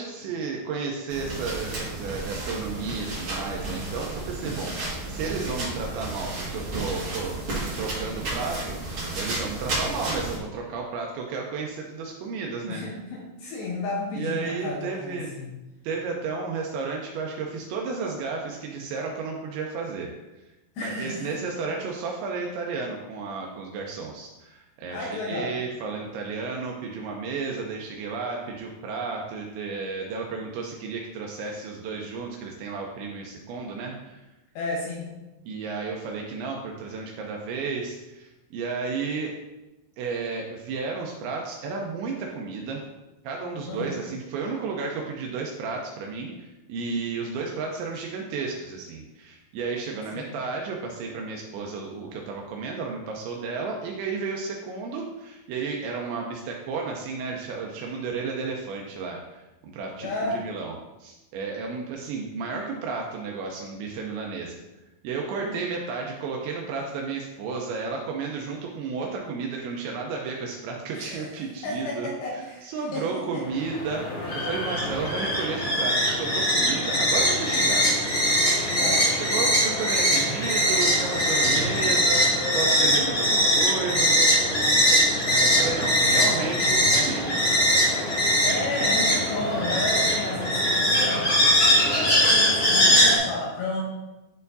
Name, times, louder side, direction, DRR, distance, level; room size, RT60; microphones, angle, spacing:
voice 1, 0.0-7.4 7.8-12.8 14.2-15.3 15.8-20.1 20.8-34.2 35.5-39.4 40.0-42.8 43.2-60.7 61.0-64.6 65.0-72.1 72.6-78.0 78.3-78.4 78.8-84.2 85.4-87.4, right 4 dB, 80° right, 0 dB, 2.7 m, -32 dB
sound 1, 1.1-10.4, right 2 dB, 55° right, 1.6 m, -32 dB
voice 2, 12.7-15.6 20.8-21.3 24.9-25.5 34.6-35.1 43.6-43.9 50.1-50.3 60.0-60.4 65.4-65.7 70.9-71.3 71.6-73.5 78.7-79.1 85.2-86.9 88.4-93.8, left 2 dB, 75° left, -2 dB, 2.8 m, -32 dB
sound 2, 73.5-93.2, equal, 55° left, 1.5 m, -22 dB
11.0 x 4.3 x 2.7 m, 1.0 s
omnidirectional pair, 5.8 m